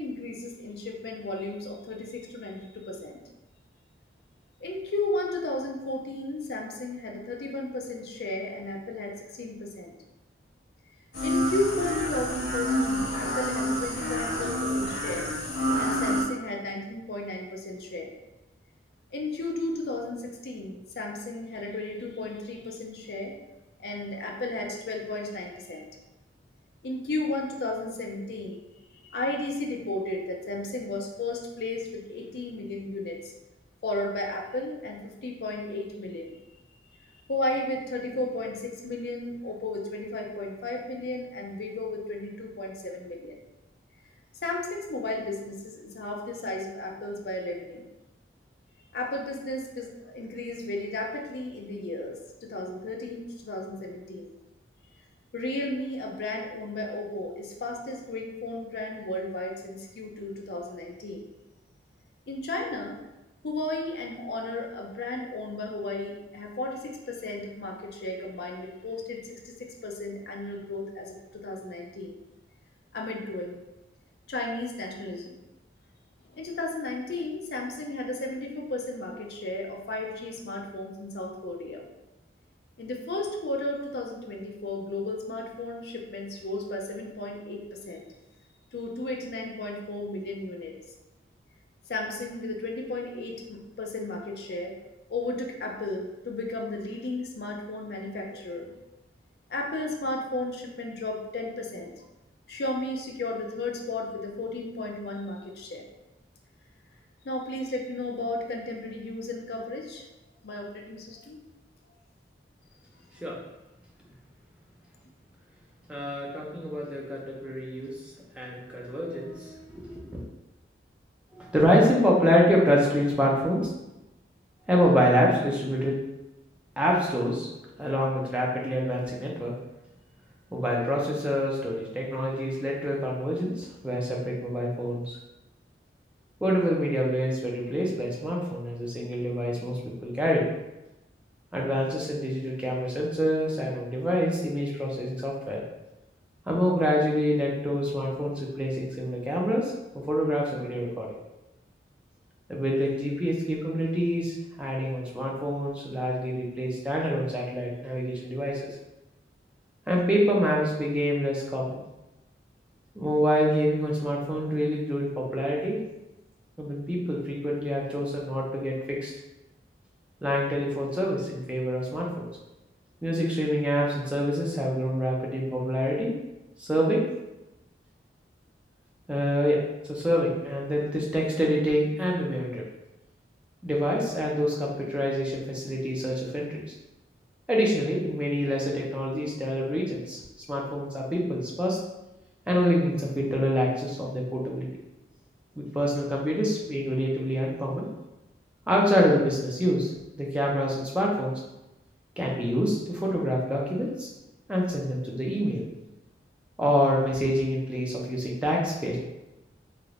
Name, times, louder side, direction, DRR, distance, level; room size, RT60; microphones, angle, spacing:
voice 1, 0.0-3.2 4.6-9.9 11.2-15.3 15.8-18.1 19.1-23.3 23.8-25.9 26.8-33.2 33.8-36.4 37.3-43.4 44.4-47.8 48.9-54.3 55.3-61.3 62.3-63.0 63.4-72.2 72.9-73.6 74.3-75.4 76.3-81.8 82.8-88.0 88.7-90.8 91.9-94.7 95.1-98.9 99.5-101.9 102.5-105.8 107.2-110.1 110.4-111.4 113.1-113.2, left 2 dB, 60° left, 1 dB, 0.5 m, -34 dB
sound 1, 11.1-16.2, equal, 80° left, 1.4 m, -28 dB
voice 2, 115.9-120.2 121.3-123.7 124.7-126.0 126.8-127.5 127.8-129.5 130.5-135.2 136.4-140.4 141.5-145.6 146.5-149.7 150.1-151.1 152.5-158.6 159.9-161.8 163.0-165.8 166.6-169.1 170.2-172.3 173.0-176.1 176.6-177.0 179.1-179.6 179.8-182.6 183.6-186.7 187.5-190.2 190.5-191.8 192.5-194.7 195.6-197.9 198.7-199.9 200.2-201.3 202.2-204.1 204.5-205.7 206.6-209.0, equal, 5° right, -3 dB, 0.4 m, -26 dB
3.2 x 2.9 x 2.5 m, 0.96 s
head